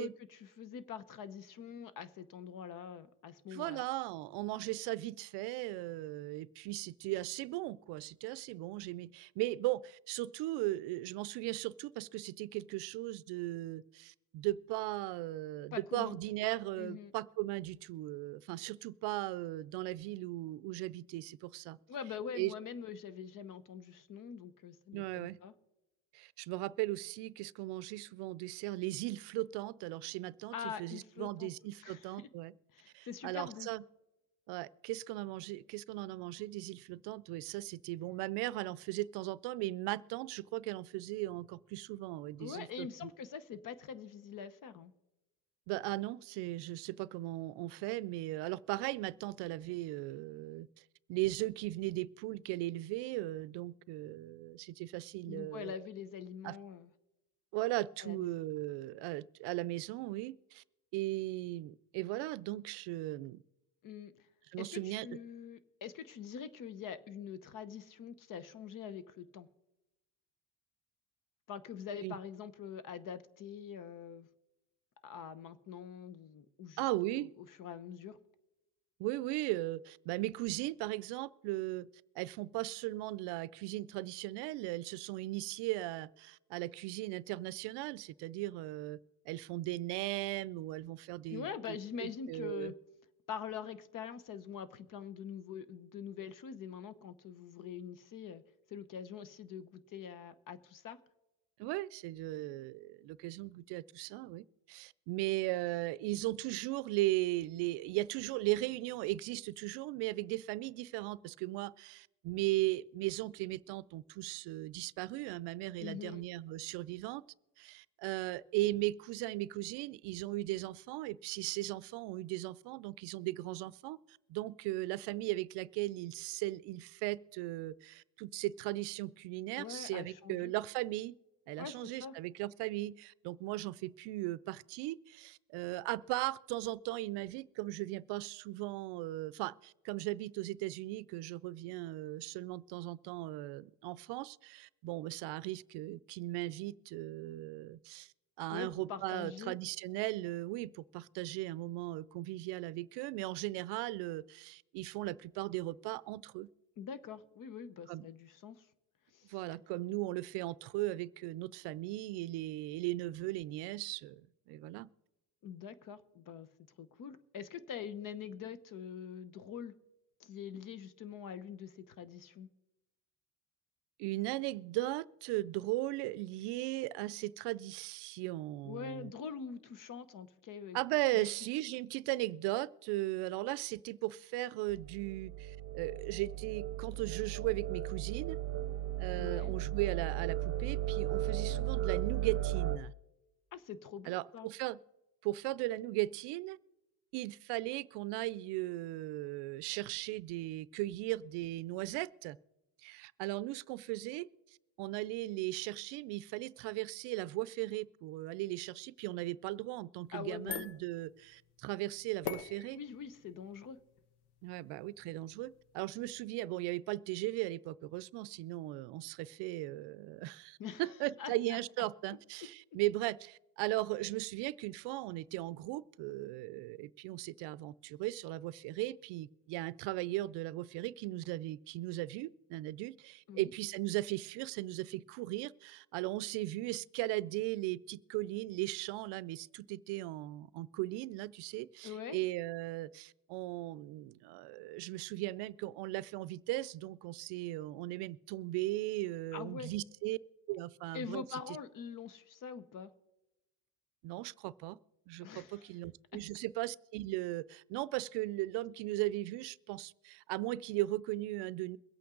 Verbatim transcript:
que tu faisais par tradition à cet endroit-là, à ce moment-là? Voilà, on on mangeait ça vite fait, heu et puis c'était assez bon quoi, c'était assez bon, j'aimais. Mais bon, surtout, heu heu, je m'en souviens surtout parce que c'était quelque chose de de pas, heu, de Pas pas commun. ordinaire, heu, Mmh. pas commun du tout, heu, enfin surtout pas, heu, dans la ville où où j'habitais, c'est pour ça. Ouais, bah, ouais, Et j moi-même, heu, j'avais jamais entendu ce nom, donc heu, ça Ouais, m'étonne ouais. pas. Je me rappelle aussi, qu'est-ce qu'on mangeait souvent en dessert? Les îles flottantes. Alors chez ma tante, ils Ah, faisaient île souvent des flottante. îles flottantes, ouais. C'est Alors super bon. ça, ouais, qu'est-ce qu'on a mangé qu'est-ce qu'on en a mangé des îles flottantes? Oui, ça c'était bon. Ma mère, elle en faisait de temps en temps, mais ma tante, je crois qu'elle en faisait encore plus souvent, ouais, des îles Ouais, et il me flottantes. semble que ça, c'est pas très difficile à faire, hein. Bah, ah non, c'est je sais pas comment on fait, mais heu, alors pareil, ma tante, elle avait, heu, les œufs qui venaient des poules qu'elle élevait, heu, donc heu, c'était facile, Donc ouais, heu, laver les à f aliments, heu, voilà à la tout, maison. heu, à à la maison, oui. et et voilà, donc je Mmh. je m'en Est-ce que souviens. tu est-ce que tu dirais qu'il y a une tradition qui a changé avec le temps? Enfin, que vous avez, par exemple, heu, adapté, heu, à maintenant ou ou Ah juste, heu, oui, au fur et à mesure? oui, oui, heu, bah, mes cousines, par exemple, heu, elles font pas seulement de la cuisine traditionnelle, elles se sont initiées à à la cuisine internationale. C'est-à-dire, heu, elles font des nems ou elles vont faire des Ouais, bah, des trucs, j'imagine heu que par leur expérience, elles ont appris plein de nouveaux de nouvelles choses et maintenant quand vous vous réunissez, heu, c'est l'occasion aussi de goûter à à tout ça? ouais, c'est de l'occasion de goûter à tout ça, oui. Mais heu, ils ont toujours les les il y a toujours les réunions existent toujours, mais avec des familles différentes. Parce que moi, mes mes oncles et mes tantes ont tous, heu, disparu, hein. Ma mère est la Mmh. dernière, heu, survivante, heu et mes cousins et mes cousines, ils ont eu des enfants et puis ces enfants ont eu des enfants, donc ils ont des grands-enfants. Donc heu, la famille avec laquelle ils cèl ils fêtent, heu, toutes ces traditions culinaires, Ouais, c'est à avec, heu, changer. leur famille. Elle a Ouais, c'est changé, c'est ça. avec leur famille. Donc moi, j'en fais plus, heu, partie, heu, à part, de temps en temps, ils m'invitent comme je viens pas souvent, heu, enfin, comme j'habite aux États-Unis, que je reviens, heu, seulement de temps en temps, heu, en France. Bon, bah, ça arrive que qu'ils m'invitent, heu, à Ouais, un pour repas partager. traditionnel, heu, oui, pour partager un moment, heu, convivial avec eux, mais en général, heu, ils font la plupart des repas entre eux. D'accord. Oui, oui, bah, ça a Comme du sens. Voilà, comme nous, on le fait entre eux avec, heu, notre famille et les et les neveux, les nièces, heu et voilà. D'accord, bah, c'est trop cool. Est-ce que tu as une anecdote, heu, drôle qui est liée justement à l'une de ces traditions? Une anecdote drôle liée à ces Ouais, traditions. drôle ou touchante en tout cas, heu, Ah qui ben si, j'ai une petite anecdote, heu, alors là, c'était pour faire, heu, du heu, j'étais quand je jouais avec mes cousines, heu, ouais. on jouait à la à la poupée, puis on faisait souvent de la nougatine. Ah, c'est trop bon Alors ça! pour faire pour faire de la nougatine, il fallait qu'on aille, heu, chercher des cueillir des noisettes. Alors nous, ce qu'on faisait, on allait les chercher, mais il fallait traverser la voie ferrée pour, heu, aller les chercher, puis on n'avait pas le droit en tant que Ah ouais, bah, gamin de traverser la voie ferrée. oui, oui, c'est dangereux. Ouais, bah, oui, très dangereux. Alors je me souviens, bon, il y avait pas le T G V à l'époque, heureusement, sinon, heu, on se serait fait, heu, tailler un short, hein. Mais bref, alors je me souviens qu'une fois, on était en groupe, heu et puis on s'était aventurés sur la voie ferrée, puis il y a un travailleur de la voie ferrée qui nous avait qui nous a vus, un adulte, et Oui. puis ça nous a fait fuir, ça nous a fait courir. Alors on s'est vus escalader les petites collines, les champs là, mais c tout était en en collines là, tu sais? Ouais. Et heu, on, mmh, je me souviens même qu'on on l'a fait en vitesse, donc on s'est, on est même tombés, heu, Ah on ouais, glissait, enfin et vos bref, c'était. parents l'ont su ça ou pas? Non, je crois pas. Je crois pas qu'ils l'ont su. Je sais pas s'il, heu non, parce que le l'homme qui nous avait vus, je pense, à moins qu'il ait reconnu un de nous.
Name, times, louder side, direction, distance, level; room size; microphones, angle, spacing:
voice 1, 0.0-3.8 15.7-16.2 16.8-17.1 21.9-25.5 30.5-31.5 31.8-32.3 32.7-33.7 42.4-44.9 55.3-56.9 58.0-58.3 63.8-64.1 64.6-69.5 71.5-74.3 75.0-78.2 91.3-92.7 93.3-98.4 98.7-101.0 115.8-116.2 129.5-130.5 131.6-132.2 148.5-149.5 156.8-158.7 159.1-159.3 165.4-166.5 166.8-169.7 170.2-172.5 178.6-180.8 181.1-181.3 189.2-189.5 193.5-194.5 210.1-210.7 212.7-213.8 220.6-220.9 221.2-221.6 233.3-233.5 241.8-242.2 249.3-249.7 250.9-252.9 255.2-255.7, left 7 dB, 50° left, 0.9 m, -44 dB
voice 2, 3.5-21.8 22.3-22.5 24.9-25.4 26.1-32.5 32.9-33.8 34.5-43.1 45.7-50.7 51.1-55.8 56.4-56.6 57.5-60.6 60.9-63.4 64.5-65.1 72.0-72.2 76.8-77.3 79.0-81.9 82.2-89.0 89.3-92.7 101.6-117.2 117.6-124.0 124.3-131.1 131.5-148.1 148.4-156.5 157.9-158.1 159.3-164.2 164.5-164.9 174.0-179.1 180.7-188.4 189.0-192.9 194.1-194.8 195.2-196.6 197.1-202.4 202.8-204.3 204.8-212.8 214.4-250.2 250.5-251.6 254.0-254.8 255.1-261.8, right 18 dB, 85° right, 0.5 m, -37 dB
sound 1, 184.7-192.8, right 13 dB, 40° right, 0.8 m, -36 dB
sound 2, 210.0-216.2, left 9 dB, 75° left, 1.1 m, -47 dB
22.5 x 8.5 x 3.8 m
cardioid pair, 130°, 40 cm